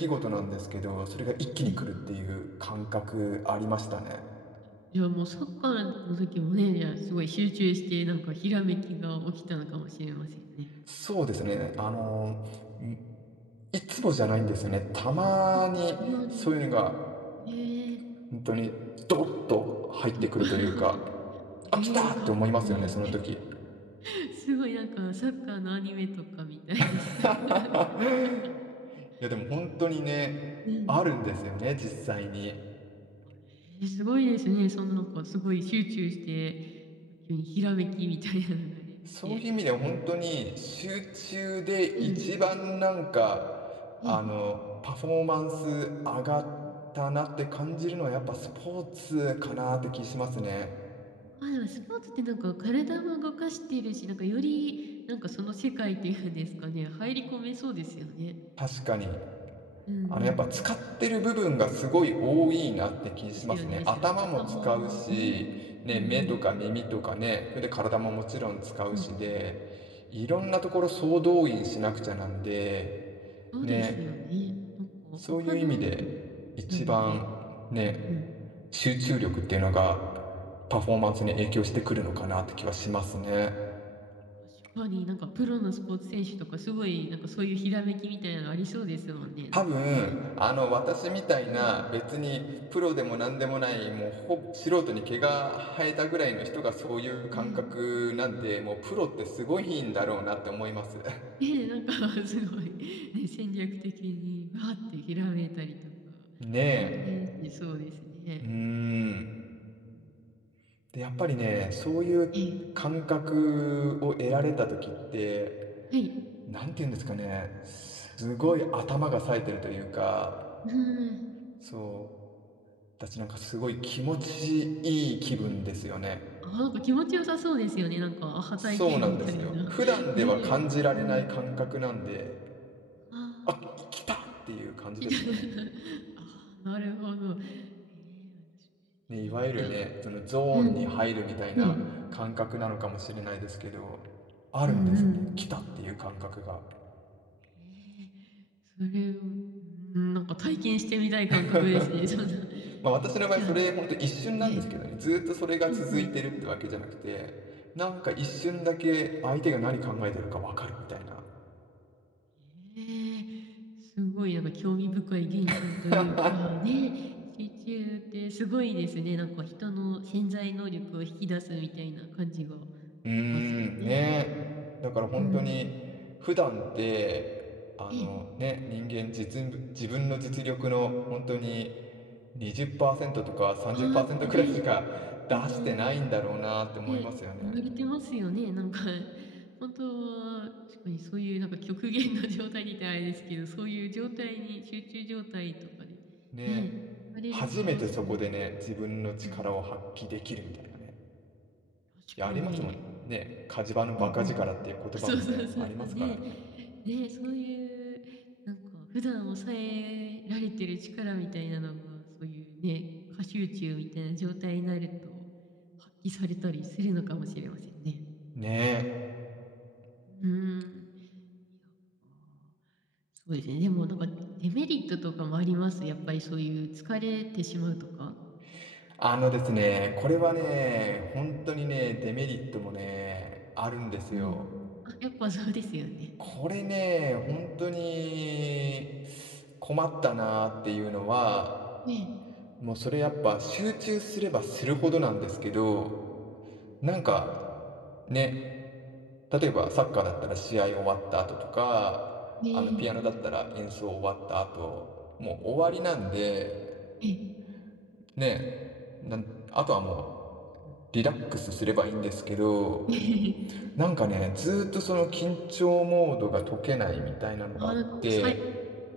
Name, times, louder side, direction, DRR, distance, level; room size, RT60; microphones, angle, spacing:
voice 1, 0.0-4.2 10.9-13.0 13.7-16.0 16.4-16.9 18.3-18.7 19.1-21.0 21.9-23.4 26.8-28.5 28.9-30.3 30.9-32.5 39.1-43.4 44.0-44.6 44.8-46.4 46.9-50.7 58.6-59.2 60.1-65.4 65.8-72.9 73.6-73.9 75.2-76.0 76.7-77.2 77.7-77.9 78.7-80.0 80.7-83.5 89.5-101.2 106.4-106.9 108.4-109.2 110.9-112.3 112.8-115.5 116.5-120.3 121.6-122.1 123.0-126.2 128.7-132.4 133.5-133.6 133.9-135.1 139.1-141.7 142.2-144.0 144.5-144.8 145.5-146.6 151.3-151.9 152.8-161.2 165.5-166.3 173.0-174.3 174.8-175.7 176.2-177.2 177.8-181.7 182.3-187.5 196.3-196.6 197.3-200.9 202.2-202.7 203.0-206.2 218.3-218.8 228.4-234.4 236.2-241.5 242.6-245.9 246.8-247.3 248.1-248.3 249.3-252.0 252.5-254.8 255.2-256.6 258.2-258.5 259.0-259.2 259.5-260.0 260.6-262.8 263.8-267.7 268.0-268.3, right 2 dB, 30° right, 4 dB, 1.5 m, -30 dB
voice 2, 4.9-10.7 15.5-15.6 16.0-16.5 17.4-18.0 20.2-20.9 21.6-22.3 22.6-23.3 24.0-27.0 27.5-27.7 30.6-31.0 33.6-36.8 37.3-39.4 40.4-40.5 41.9-42.2 44.0-44.2 51.2-58.3 59.9-60.5 63.3-65.4 65.9-66.4 68.9-69.4 73.5-74.5 74.8-75.2 75.5-75.9 76.7-77.2 77.8-78.3 84.7-89.6 89.9-90.2 91.5-91.7 97.3-97.6 101.4-106.2 106.8-108.4 112.3-112.6 115.9-116.1 120.6-121.2 126.4-130.5 130.9-131.3 133.1-133.5 135.0-138.5 139.1-139.8 140.5-140.9 141.5-141.8 144.7-145.5 147.6-148.1 148.8-152.8 153.4-153.6 154.4-154.7 155.7-156.1 162.5-163.5 164.0-172.6 173.3-174.0 175.2-175.7 177.9-178.1 183.7-184.6 185.3-185.9 186.9-187.1 187.4-190.5 190.8-196.0 196.5-196.7 197.1-198.3 199.2-199.5 202.2-202.7 204.0-204.3 204.9-212.8 213.2-215.2 216.0-218.0 220.1-220.9 223.3-224.1 224.4-228.2 234.1-234.4 234.8-236.4 241.8-242.1 246.3-246.8 252.4-252.9 255.2-255.5 257.0-257.2 262.9-263.7 267.6-268.3, right 2 dB, 70° right, 9 dB, 0.9 m, -32 dB
27.0 x 23.0 x 8.2 m, 3.0 s
head